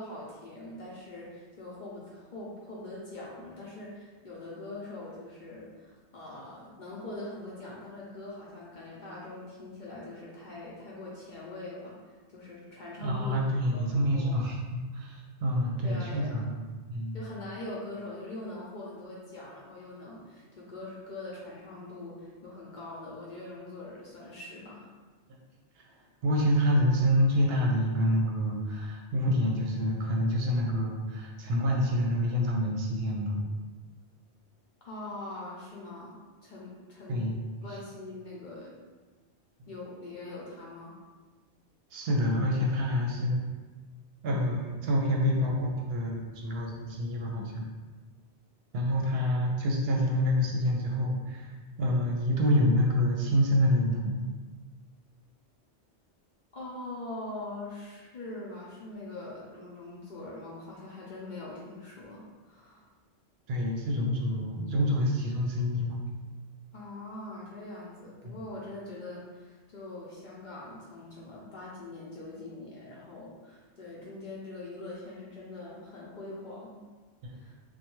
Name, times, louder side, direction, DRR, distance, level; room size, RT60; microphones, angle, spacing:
voice 1, 0.0-13.3 13.7-14.4 15.8-16.5 17.1-24.9 34.8-37.3 37.6-38.8 39.7-41.0 56.5-62.9 66.7-76.8 77.3-77.5, left 2 dB, 55° left, -5 dB, 0.6 m, -43 dB
voice 2, 13.0-17.2 25.8-25.9 26.2-33.4 37.1-37.4 37.7-37.8 39.6-39.7 41.9-43.4 44.2-47.7 48.7-54.3 63.5-66.0 68.2-68.5, equal, 65° right, -1 dB, 0.7 m, -27 dB
3.3 x 2.2 x 3.0 m, 1.3 s
omnidirectional pair, 1.2 m